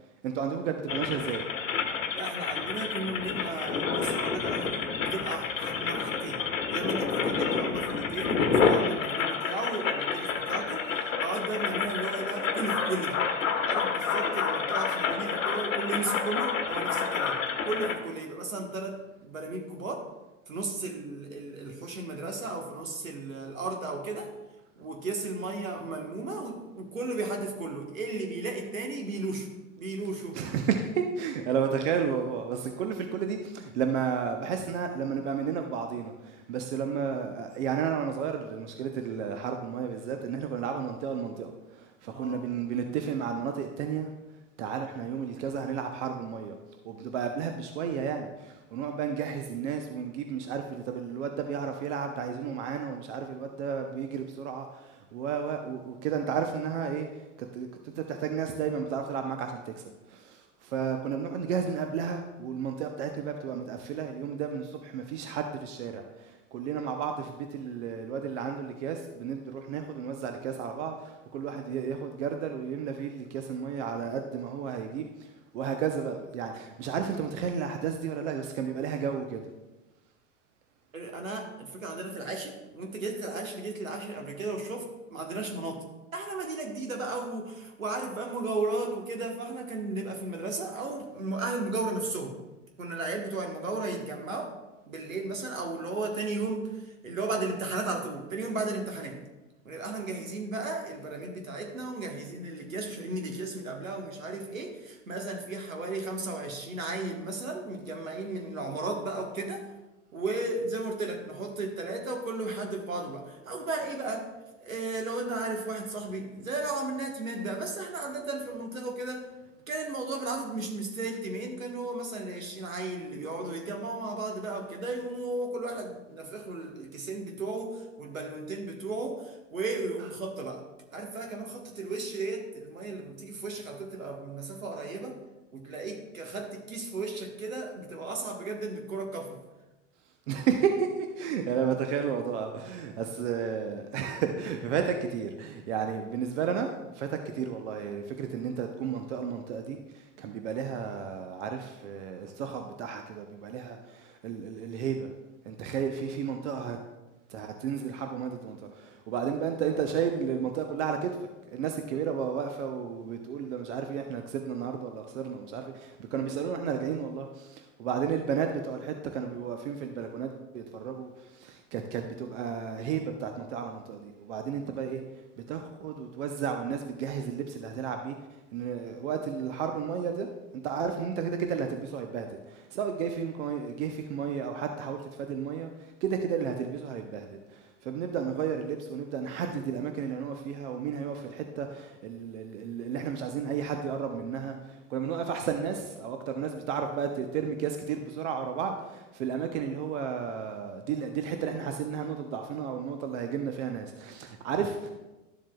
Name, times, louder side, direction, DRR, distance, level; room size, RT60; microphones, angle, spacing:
voice 1, 0.2-1.4 30.3-44.1 44.6-46.6 46.8-79.5 140.3-155.1 155.5-156.8 157.3-161.1 161.5-175.0 175.5-178.2 178.5-180.3 180.6-204.9, right 7 dB, 60° right, 5 dB, 0.8 m, -32 dB
Old Gas Pump, 0.9-18.0, left 6 dB, 75° left, 1.0 m, -29 dB
voice 2, 2.1-6.4 6.7-13.2 13.6-20.0 20.5-24.3 24.8-29.5 29.8-30.4 42.1-42.4 80.9-85.9 86.1-92.4 92.8-94.5 94.9-99.2 99.6-109.7 110.1-114.3 114.6-119.3 119.7-130.6 130.9-135.2 135.5-139.4, right 2 dB, 85° right, 3 dB, 1.4 m, -35 dB
12.0 x 7.3 x 2.3 m, 1.1 s
hypercardioid pair, 90°, 39 cm